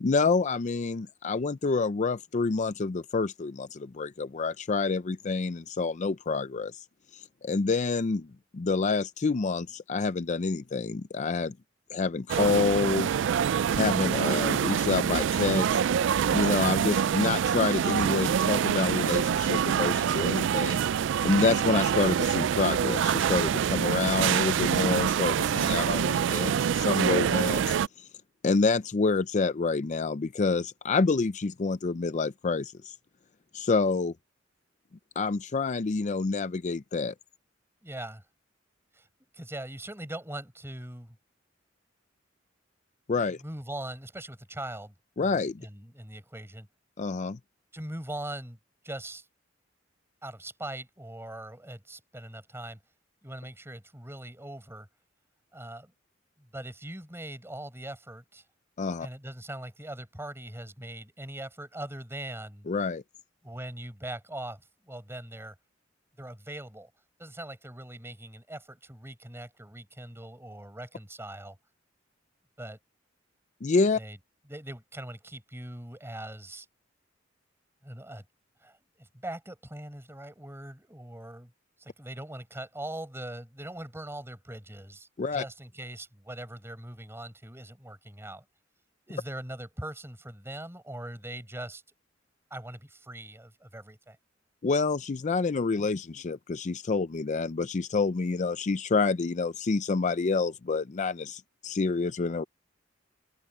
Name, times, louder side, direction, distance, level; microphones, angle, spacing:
voice 1, 0.0-6.8 7.1-8.3 8.5-11.5 11.9-13.1 13.7-15.8 16.3-20.8 21.2-28.1 28.4-33.0 33.5-34.1 35.2-37.1 43.1-43.4 45.2-45.7 47.0-47.4 58.8-59.1 62.7-63.0 73.6-74.0 85.2-85.4 94.6-102.4, left 4 dB, 40° left, 0.5 m, -28 dB
sound 1, 12.3-27.9, right 8 dB, 65° right, 0.3 m, -26 dB
voice 2, 37.8-38.2 38.9-39.1 39.3-41.2 43.2-46.7 47.7-48.6 48.8-49.3 50.2-52.8 53.2-54.9 55.5-55.9 56.4-58.4 59.0-62.7 63.4-65.6 66.2-66.9 67.2-71.6 72.6-72.8 74.0-74.2 74.5-76.7 77.8-78.3 78.6-81.5 81.8-88.4 89.1-91.8 92.5-94.2, right 1 dB, 15° right, 5.3 m, -41 dB
head